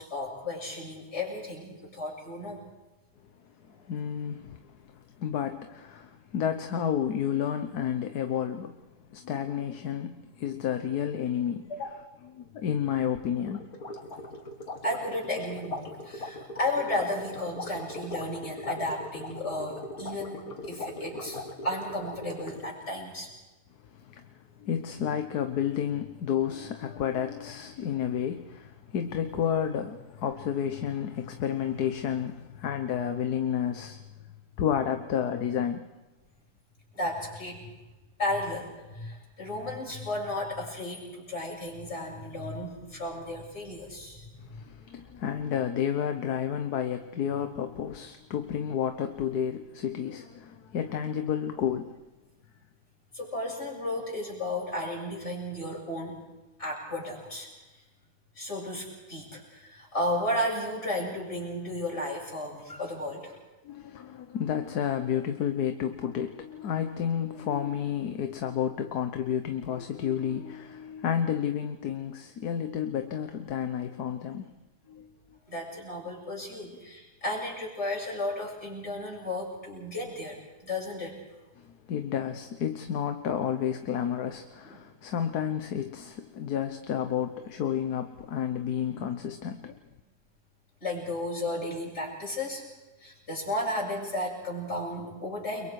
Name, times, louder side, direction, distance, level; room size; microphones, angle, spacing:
voice 1, 0.0-2.6 11.7-11.9 14.8-20.4 20.7-23.3 36.9-37.6 38.2-44.7 47.3-47.4 53.1-56.2 56.6-57.5 58.3-63.4 75.5-81.2 84.6-84.9 90.8-92.6 93.0-95.7, left 1 dB, 45° left, 7.8 m, -34 dB
voice 2, 3.9-4.6 4.9-8.7 9.1-11.7 12.3-13.7 23.9-24.3 24.6-34.0 34.6-35.9 44.5-51.9 63.6-74.5 74.9-75.1 81.6-89.8, left 9 dB, 90° left, 1.6 m, -31 dB
sound 1, 13.4-22.9, left 2 dB, 75° left, 2.7 m, -40 dB
30.0 x 23.5 x 4.7 m
omnidirectional pair, 1.6 m